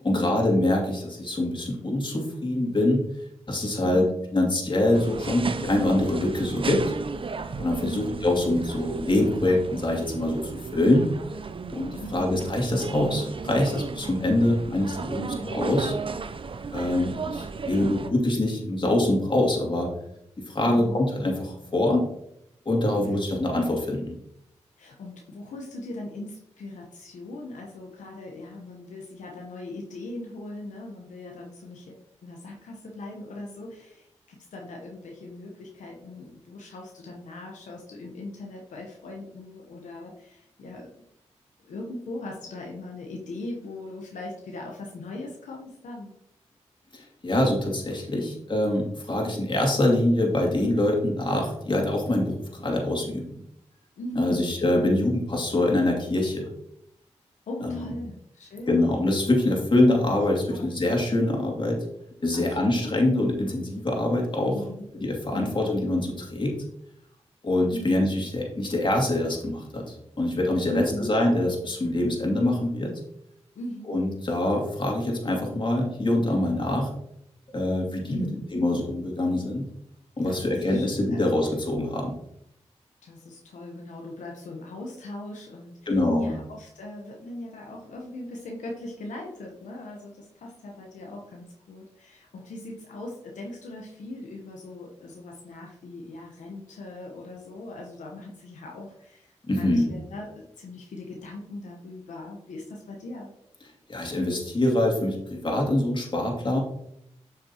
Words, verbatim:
Und gerade merke ich, dass ich so 'n bisschen unzufrieden bin, dass es halt finanziell so schon die ein oder andere Lücke so gibt. Und dann versuche ich auch so mit so Nebenprojekten, sage ich jetzt mal so, zu füllen. Und die Frage ist: „Reicht das aus? Reicht das bis zum Ende meines Lebens noch aus?“ Ähm, ich lebe wirklich nicht im Saus und Braus, aber die Frage kommt halt einfach vor und darauf muss ich auch 'ne Antwort finden. Und wo holst du dir dann Inspiration? Also, grade, ja, man will sich ja dann neue Ideen holen, ne? Man will ja dann so nicht in der Sackgasse bleiben oder so. Gibt's dann da irgendwelche Möglichkeiten? Wo schaust du dann nach? Schaust du im Internet bei Freunden oder, ja, irgendwo? Hast du da immer 'ne Idee, wo du vielleicht wieder auf was Neues kommst dann? Ja, also tatsächlich, ähm, frage ich in erster Linie bei den Leuten nach, die halt auch meinen Beruf grade ausüben. Mhm. Also, ich, äh, bin Jugendpastor in einer Kirche. Oh, Ähm, toll, schön. genau. Und das ist wirklich 'ne erfüllende Arbeit, ist wirklich 'ne sehr schöne Arbeit, 'ne sehr anstrengende und intensive Arbeit auch, Mhm. die Verantwortung, die man so trägt. Und ich bin ja natürlich der nicht der Erste, der das gemacht hat. Und ich werde auch nicht der Letzte sein, der das bis zum Lebensende machen wird. Mhm. Und da frage ich jetzt einfach mal hier und da mal nach, äh, wie die mit dem Thema so umgegangen sind und was für Erkenntnisse die Ja. daraus gezogen haben. Das ist toll, genau. Du bleibst so im Austausch und ja, Genau. oft, äh, wird man ja da auch irgendwie 'n bisschen göttlich geleitet, ne? Also, das passt ja bei dir auch ganz gut. Und wie sieht's aus? Denkst du da viel über so so was nach wie, ja, Rente oder so? Also, da machen sich ja auch manche, Mhm. ne, ziemlich viele Gedanken darüber. Wie ist das bei dir? Ja, ich investiere halt für mich privat in so 'n Sparplan.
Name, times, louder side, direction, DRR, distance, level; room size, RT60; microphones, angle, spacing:
voice 1, 0.0-3.0 3.5-4.0 4.3-6.9 7.6-10.4 10.7-11.1 11.7-15.2 15.5-15.9 16.7-19.9 20.5-22.0 22.7-24.1 46.9-53.3 54.2-56.5 57.6-57.9 58.7-61.8 62.2-64.6 65.0-66.6 67.4-72.9 73.9-76.9 77.5-78.3 78.5-79.7 80.2-82.1 85.9-86.3 99.5-99.9 103.9-106.6, left 1 dB, 40° left, 0 dB, 2.5 m, -24 dB
sound 1, 4.9-18.1, right 4 dB, 45° right, 0.5 m, -35 dB
voice 2, 7.8-8.2 12.0-12.4 15.2-15.6 17.7-18.3 18.6-18.7 20.6-21.0 23.0-23.6 24.8-40.9 41.6-46.1 54.0-54.4 57.5-58.9 60.5-60.7 62.3-62.9 64.5-64.9 65.3-65.5 67.7-68.0 70.7-71.1 73.5-74.0 78.1-78.5 80.2-81.3 83.0-103.3, left 1 dB, 85° left, -1 dB, 1.0 m, -39 dB
7.7 x 5.8 x 2.9 m, 0.77 s
cardioid pair, 45°, 12 cm